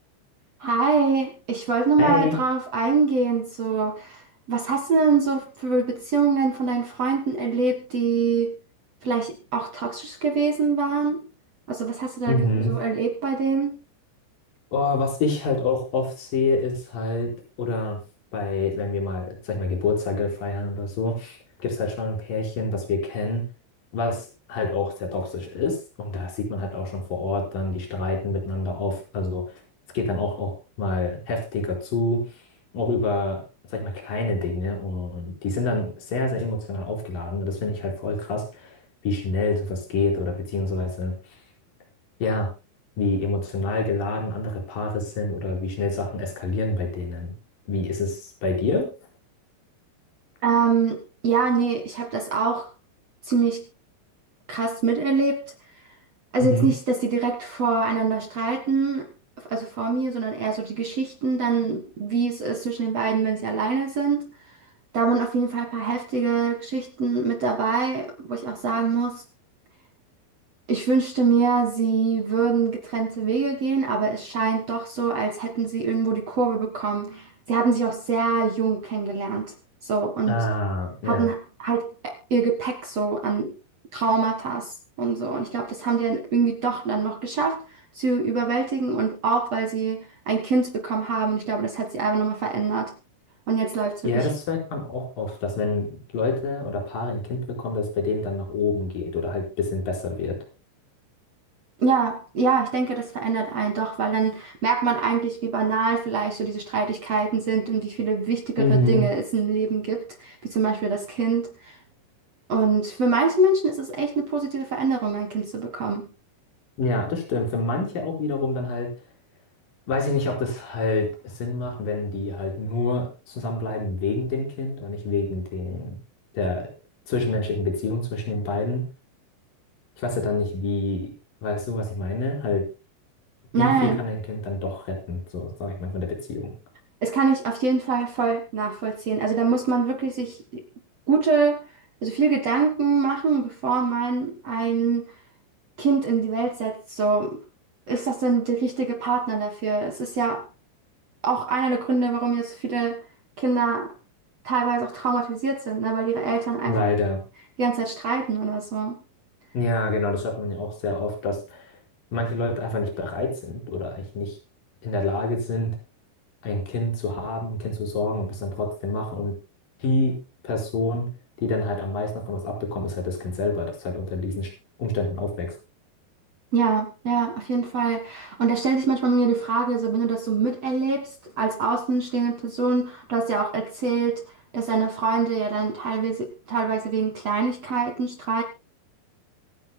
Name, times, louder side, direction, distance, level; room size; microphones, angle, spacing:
voice 1, 0.6-8.5 9.0-11.2 11.7-13.7 50.4-52.7 53.2-53.6 54.5-55.4 56.3-59.1 59.4-64.3 64.9-69.2 70.7-79.5 79.8-80.4 81.0-83.5 83.9-92.9 93.5-94.3 101.8-111.8 112.5-116.1 133.5-134.0 137.0-140.6 141.1-141.6 142.0-145.1 145.8-147.4 147.9-150.4 151.2-153.0 153.4-153.9 154.4-156.8 157.6-159.0 176.5-184.2 184.5-188.4, right 4 dB, 65° right, 1.5 m, -24 dB
voice 2, 2.0-2.4 12.3-12.8 14.7-18.0 18.3-23.4 23.9-29.6 29.9-32.4 32.7-33.4 33.7-38.8 39.0-41.4 42.2-42.5 43.0-47.3 47.7-48.9 56.4-56.7 80.3-81.3 94.0-100.4 108.6-109.1 116.8-118.9 119.9-126.0 126.3-126.7 127.1-128.9 130.0-131.1 131.4-132.6 133.6-136.5 156.7-157.2 159.5-161.8 162.1-164.4 164.8-165.8 166.4-169.4 169.8-170.2 170.4-171.1 171.4-174.5 174.8-175.5, left 2 dB, 50° left, 6.1 m, -27 dB
25.5 x 9.5 x 2.2 m
omnidirectional pair, 5.4 m